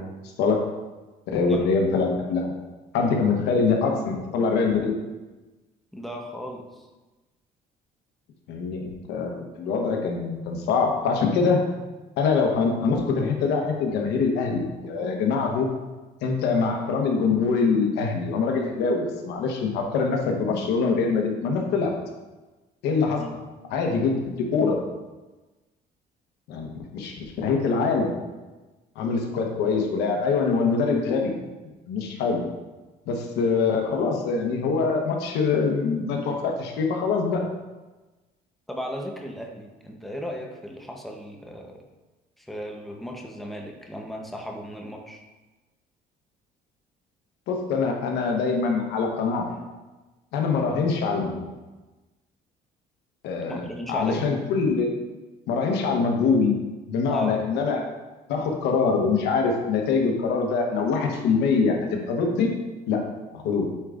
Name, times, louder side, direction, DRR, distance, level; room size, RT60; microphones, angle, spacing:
voice 1, 1.3-2.5 2.9-4.9 8.5-11.6 12.2-15.7 16.2-21.9 22.8-23.2 23.7-24.8 26.5-28.1 29.0-31.3 31.9-32.5 33.1-37.5 47.5-49.4 50.3-51.5 53.2-54.9 55.5-56.5 56.9-57.8 58.3-62.5 62.9-63.0 63.3-63.7, left 4 dB, 85° left, 2 dB, 1.1 m, -24 dB
voice 2, 5.9-6.9 23.2-23.3 38.7-41.8 42.4-45.2 53.5-54.2 57.1-57.4, equal, ahead, 1 dB, 0.9 m, -35 dB
8.8 x 4.5 x 2.5 m, 1.2 s
cardioid pair, 110°, 17 cm